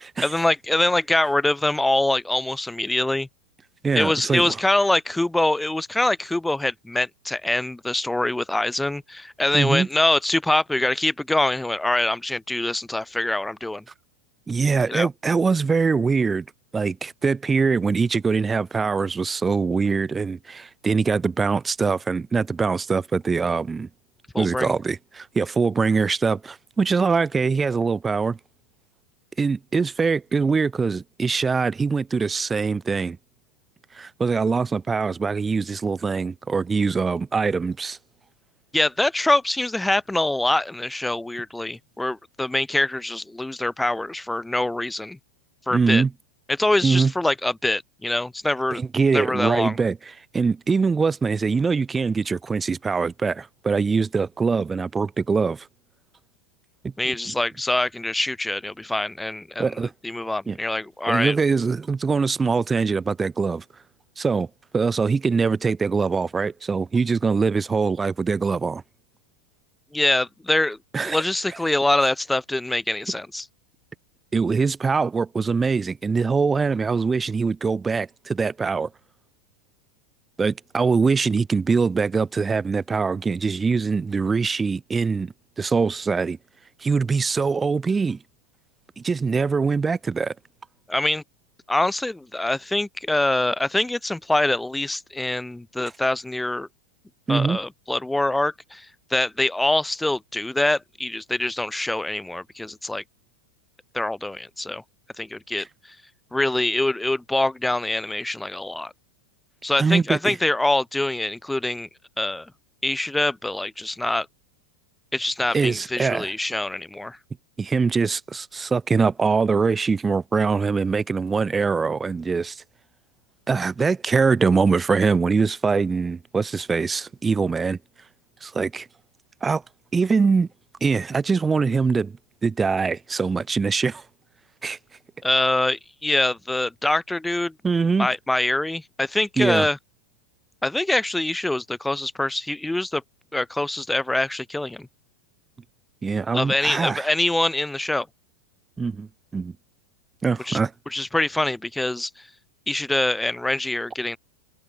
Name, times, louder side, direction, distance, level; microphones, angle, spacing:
voice 1, 0.2-3.3 3.9-13.8 14.9-15.1 24.3-24.7 38.7-45.2 45.7-46.0 46.6-48.8 49.1-49.8 57.0-59.7 60.0-61.4 69.9-73.5 90.9-91.2 91.7-96.7 97.3-98.9 99.1-103.0 103.9-104.8 105.2-105.7 106.3-108.9 109.6-111.9 112.2-112.5 112.8-114.3 115.1-117.2 135.2-137.5 138.0-139.8 140.6-143.0 143.3-144.9 146.3-148.1 150.4-150.6 150.9-152.1 152.7-154.2, left 2 dB, 5° left, 3.4 m, -24 dB
voice 2, 3.8-4.6 9.5-9.9 14.5-16.5 16.7-23.9 24.4-28.4 29.4-33.2 33.9-38.0 45.7-46.1 46.8-47.1 48.7-50.0 50.3-55.7 59.6-59.9 60.5-60.6 61.1-63.6 64.2-64.5 64.7-68.8 70.9-71.2 74.3-78.9 80.4-86.4 86.8-88.2 89.0-90.3 97.3-97.6 109.8-110.4 115.5-116.3 117.6-122.6 123.5-127.8 128.4-128.9 129.4-129.6 129.9-130.5 130.8-132.1 132.4-134.0 134.6-134.8 137.6-138.1 139.4-139.7 146.0-147.1 148.8-149.5 150.2-150.7, right 5 dB, 15° right, 1.8 m, -23 dB
figure-of-eight pair, 90°, 0 cm